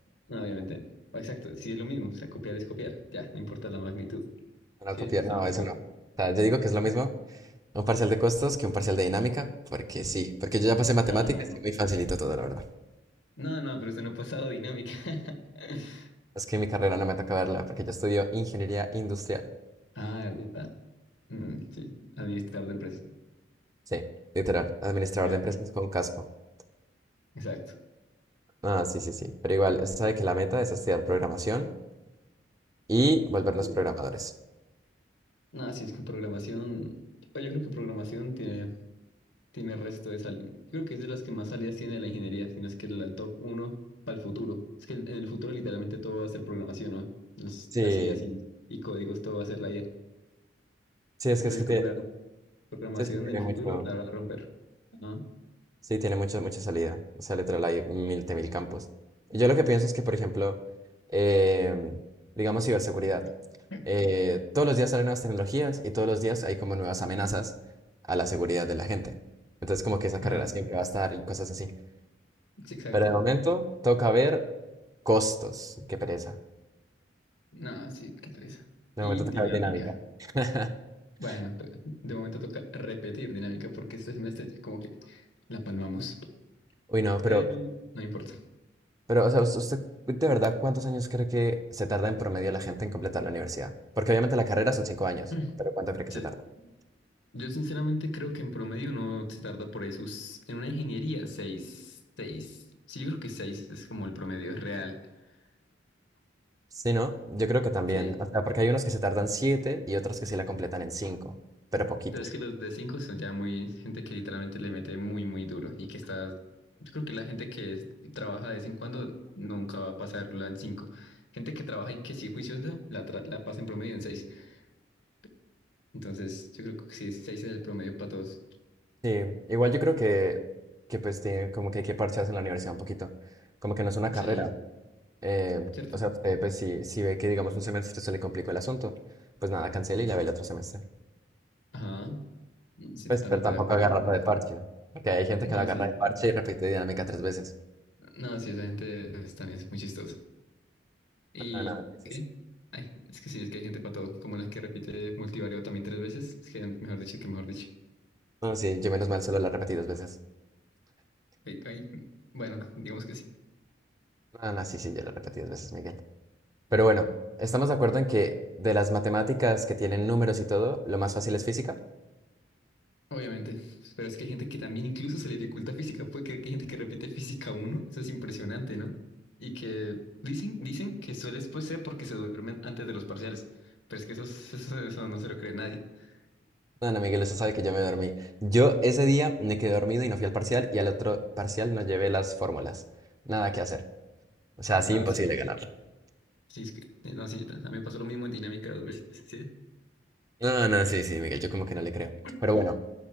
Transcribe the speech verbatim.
No, obviamente. Exacto, sí es lo mismo. O sea, copiar es copiar. Ya, no importa la magnitud. No, Sí, copiar, no, eso no. O sea, yo digo que es lo mismo un parcial de costos que un parcial de dinámica, porque sí, porque yo ya pasé matemáticas y no. muy facilito todo, la verdad. No, no, pero usted no ha pasado dinámica. Es que mi carrera no me toca verla, porque yo estudio ingeniería industrial. Ah, ah, mm, sí, administrador de empresas. Sí, literal, administrador de empresas con casco. Exacto. Ah, sí, sí, sí. Pero igual, usted sabe que la meta es estudiar programación y volvernos programadores. No, sí, es que programación. Pues yo creo que programación tiene, tiene el resto de salidas. Yo creo que es de las que más salidas tiene la ingeniería, sino es que el top uno para el futuro. Es que en el futuro literalmente todo va a ser programación, ¿no? Los- Las I As Sí, y, y códigos, todo va a ser la I A. sí, es que sí Entonces, tiene, claro, sí, es que programación en tiene el futuro la mucho, va a romper. ¿Ah? sí, tiene mucha, mucha salida. O sea, literal hay mil de mil campos. Y yo lo que pienso es que, por ejemplo, eh, digamos ciberseguridad. Eh, todos los días salen nuevas tecnologías y todos los días hay como nuevas amenazas a la seguridad de la gente. Entonces, como que esa carrera Ajá. siempre va a estar y cosas así. Sí, Pero de exacto. momento toca ver costos. Qué pereza. No, sí, qué pereza. De momento Y toca ver dinámica. dinámica. Bueno, pero de momento toca repetir dinámica porque este semestre como que la palmamos. Uy, no, pero, Pero no importa. pero, o sea, ¿usted de verdad cuántos años cree que se tarda en promedio la gente en completar la universidad? Porque obviamente la carrera son cinco años, pero ¿cuánto cree que se tarda? Yo sinceramente creo que en promedio no se tarda por eso. En una ingeniería, seis, seis. Sí, yo creo que seis es como el promedio real. Sí, ¿no? Yo creo que también. O Sí. sea, porque hay unos que se tardan siete y otros que sí la completan en cinco, pero Pero es que poquitos. los de cinco son ya muy gente que literalmente le mete muy, muy duro y que está. Yo creo que la gente que es- trabaja de vez en cuando nunca va a pasarla en cinco. Gente que trabaja y que sí es juiciosa la, tra- la pasa en promedio en seis. Entonces, yo creo que sí, seis es el promedio para todos. Sí, igual yo creo que, que pues tiene como que hay que parchearse en la universidad un poquito. Como que no es una Sí, carrera. Eh, o ¿cierto? sea, eh, pues si, si ve que digamos un semestre se le complicó el asunto, pues nada, cancele y la ve el otro semestre. Ajá. Sí, Pues, pero totalmente de tampoco acuerdo. agarrarla de parche. Porque hay gente que la No, agarra de sí. parche y repite dinámica tres veces. No, sí, esa gente es- también es muy chistosa. Ah, nada, Y, sí, sí. ¿qué? Ay, es que sí, es que hay gente para todo. Como la que repite multivariado también tres veces. Es que mejor dicho, que mejor dicho. No, sí, yo menos mal solo la repetí dos veces. Ay, ay, bueno, digamos que sí. Ah, no, sí, sí, yo la repetí dos veces, Miguel. Pero bueno, estamos de acuerdo en que de las matemáticas que tienen números y todo, lo más fácil es física. Obviamente. Pero es que hay gente que también incluso se le dificulta física. Puede que hay gente que repite física uno. Eso es impresionante, ¿no? Y que dicen, dicen que suele después ser porque se duermen antes de los parciales. Pero es que eso, eso, eso no se lo cree nadie. No, no, Miguel, usted sabe que yo me dormí. Yo ese día me quedé dormido y no fui al parcial y al otro parcial no llevé las fórmulas. Nada que hacer. O sea, así No, imposible sí. ganarlo. Sí, es que, no, sí, a mí me pasó lo mismo en dinámica dos veces. Sí. No, no, sí, sí, Miguel, yo como que no le creo. Pero bueno.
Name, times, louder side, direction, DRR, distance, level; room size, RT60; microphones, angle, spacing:
voice 1, 0.3-0.8 1.1-4.3 4.9-5.7 11.0-11.6 13.4-16.1 19.9-20.8 21.3-23.1 25.2-25.4 27.3-27.7 33.6-33.7 35.5-36.9 37.3-38.7 39.5-43.8 44.1-44.6 44.9-47.1 47.4-48.4 48.7-49.9 51.4-52.0 52.7-54.5 55.0-55.2 63.7-63.8 70.2-70.5 72.6-73.1 77.5-78.6 79.0-79.9 81.2-86.3 87.3-87.7 87.9-88.4 95.3-95.5 96.1-96.3 96.6-96.7 97.3-104.9 107.9-108.1 112.1-116.4 116.8-124.6 125.9-128.4 134.1-134.5 135.7-135.9 141.7-142.2 142.8-143.9 145.4-146.1 148.0-150.2 151.3-151.8 152.0-152.2 152.7-157.7 159.1-159.2 161.4-162.0 162.3-163.2 173.1-179.0 179.4-186.2 194.8-195.2 196.5-199.5 202.2-202.3, left 1 dB, 90° left, 6 dB, 1.7 m, -36 dB
voice 2, 4.8-5.7 6.2-7.1 7.7-11.2 11.6-12.6 16.4-19.4 23.9-24.0 24.3-26.1 28.6-31.7 32.9-34.3 47.7-48.2 51.2-51.9 53.0-53.8 55.9-58.8 59.3-60.5 61.1-62.0 62.4-63.2 63.9-67.5 68.1-69.1 69.6-71.7 72.9-74.4 75.1-76.3 79.0-79.8 80.3-80.7 86.9-87.4 89.1-89.8 90.1-95.3 95.6-96.2 106.8-111.3 111.7-112.1 129.0-130.4 130.9-133.1 133.6-134.5 135.2-138.9 139.4-140.8 143.1-144.6 145.0-147.5 151.5-151.8 158.4-160.1 164.4-166.0 166.7-167.1 167.4-171.7 186.8-192.8 193.3-193.8 194.6-195.6 200.4-202.1 202.4-202.7, right 1 dB, 20° right, 6 dB, 0.8 m, -27 dB
12.0 x 5.0 x 7.8 m, 1.1 s
head